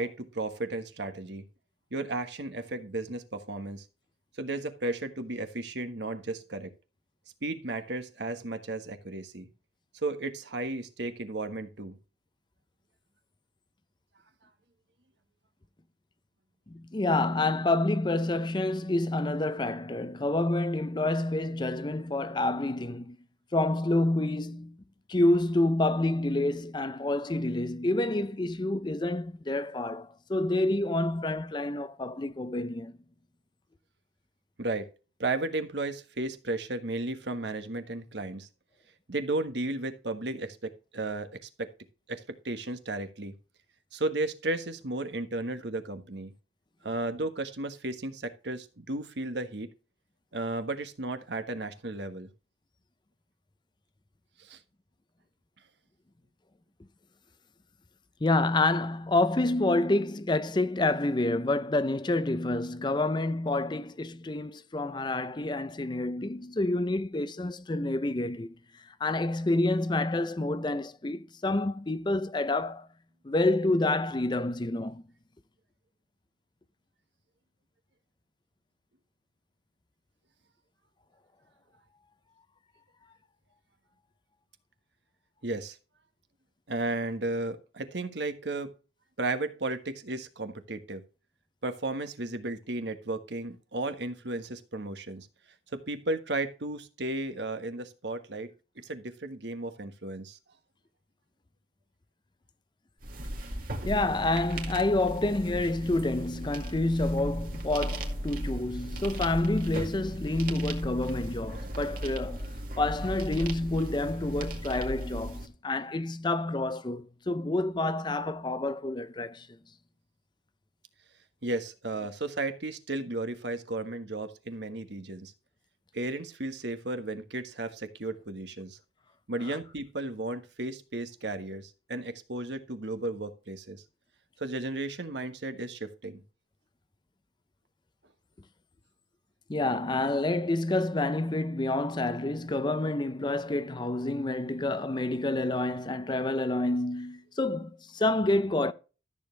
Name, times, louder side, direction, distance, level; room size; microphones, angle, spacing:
voice 1, 0.0-1.4 1.9-3.9 4.4-6.7 7.4-9.5 10.0-12.0 34.6-34.9 35.2-38.5 39.1-41.7 42.1-43.3 43.9-46.3 46.8-49.7 50.3-52.3 54.4-54.6 85.4-85.8 86.7-88.7 89.2-91.0 91.6-95.3 95.7-98.5 98.7-100.4 121.4-125.3 125.9-128.8 129.3-133.8 134.4-136.2 144.4-144.6, right 2 dB, 70° right, 1.4 m, -34 dB
voice 2, 16.7-23.2 23.5-24.8 25.1-32.9 58.2-68.5 68.8-72.9 73.2-75.0 103.8-119.5 129.5-129.6 139.5-148.7, left 2 dB, 25° left, 0.5 m, -28 dB
sound 1, 103.0-115.5, right 1 dB, 50° right, 2.2 m, -36 dB
13.5 x 7.1 x 3.3 m
head